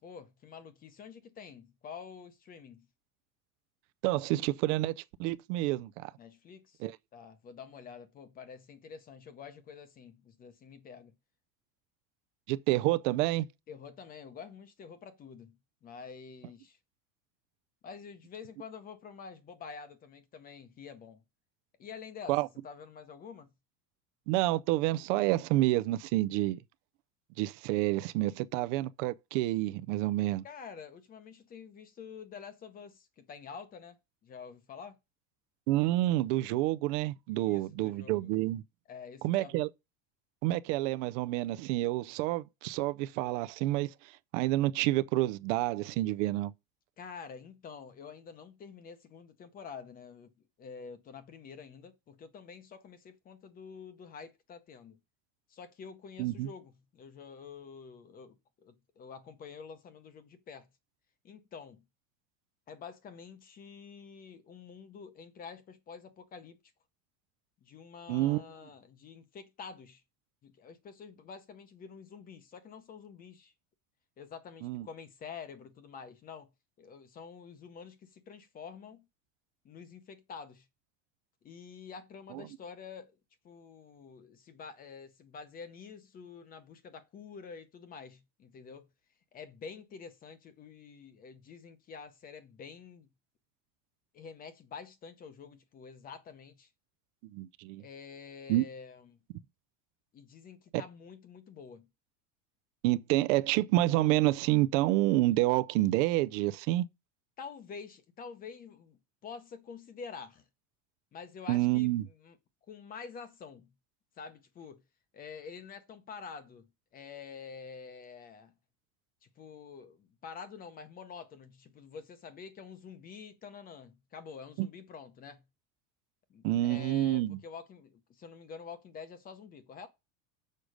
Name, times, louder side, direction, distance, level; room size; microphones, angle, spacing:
voice 1, 0.0-2.9 6.2-6.8 7.1-11.2 13.7-16.8 17.8-21.2 21.8-23.5 30.4-35.0 37.4-38.3 38.9-39.6 47.0-50.3 50.6-55.0 55.5-60.7 61.2-61.8 62.7-66.6 67.6-70.0 70.4-73.5 74.2-76.5 76.8-79.1 79.6-80.7 81.4-83.1 83.4-88.9 89.3-93.1 94.1-96.7 97.8-99.2 100.1-101.9 107.4-110.4 111.1-112.4 112.7-113.7 114.2-114.8 115.1-118.5 119.2-125.4 126.3-129.9, left 6 dB, 20° left, 0.7 m, -48 dB
voice 2, 4.0-6.1 6.8-7.0 12.5-13.5 22.3-22.5 24.3-26.6 27.4-30.4 35.7-38.6 39.2-39.7 40.4-43.9 44.3-46.5 56.2-56.5 68.1-68.4 74.6-74.9 82.3-82.4 97.3-97.8 98.5-98.6 102.8-106.9 111.5-112.0 124.6-124.7 126.4-127.4, right 16 dB, 65° right, 0.6 m, -28 dB
6.6 x 5.1 x 6.3 m
cardioid pair, 170°, 40 cm